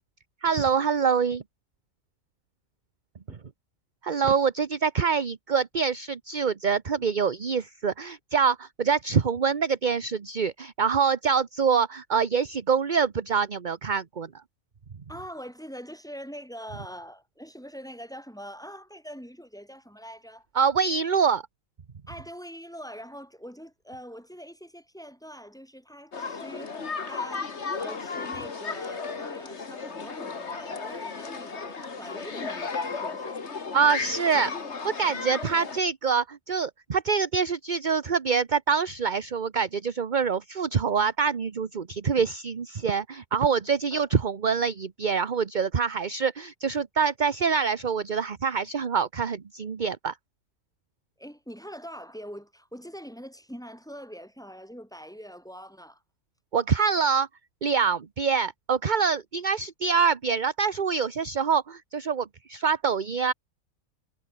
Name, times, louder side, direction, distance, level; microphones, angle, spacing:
voice 1, 0.4-1.4 4.0-14.3 20.5-21.4 33.7-34.5 34.8-50.2 56.5-57.3 57.6-63.3, right 6 dB, 35° right, 1.1 m, -25 dB
voice 2, 15.1-20.5 22.1-33.5 43.9-44.0 51.2-56.0, equal, ahead, 7.7 m, -43 dB
sound 1, 26.1-35.8, left 5 dB, 55° left, 2.2 m, -34 dB
omnidirectional pair, 1.5 m